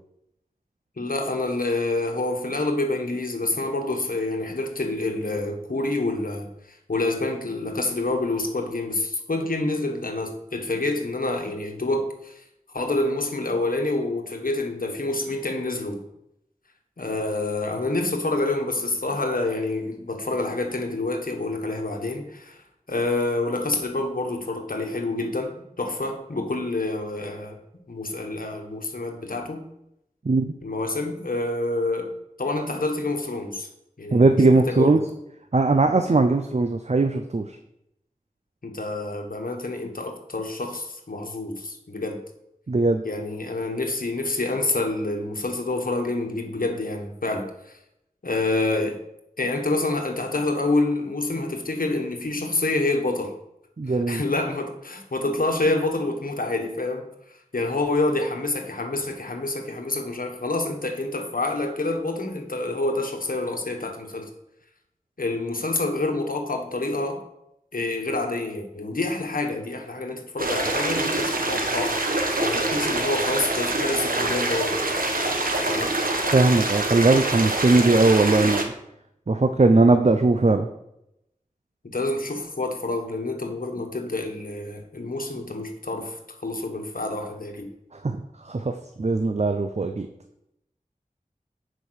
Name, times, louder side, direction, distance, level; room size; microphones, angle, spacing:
voice 1, 1.0-12.4 12.7-16.0 17.0-27.6 27.9-29.7 30.6-32.1 32.4-33.7 34.0-34.2 34.7-35.0 38.6-42.2 43.0-47.5 48.2-49.0 49.4-53.3 54.1-57.1 57.5-64.3 65.2-67.2 67.7-72.0 72.4-74.8 75.7-76.0 81.8-87.7, left 2 dB, 80° left, 1.5 m, -27 dB
voice 2, 34.1-35.0 35.5-37.6 42.7-43.0 53.8-54.2 76.3-78.7 79.3-80.7 87.9-90.1, right 3 dB, 50° right, 0.6 m, -20 dB
sound 1, 70.4-78.6, right 2 dB, 85° right, 1.2 m, -25 dB
9.5 x 5.2 x 6.4 m
wide cardioid pair, 45°, 14 cm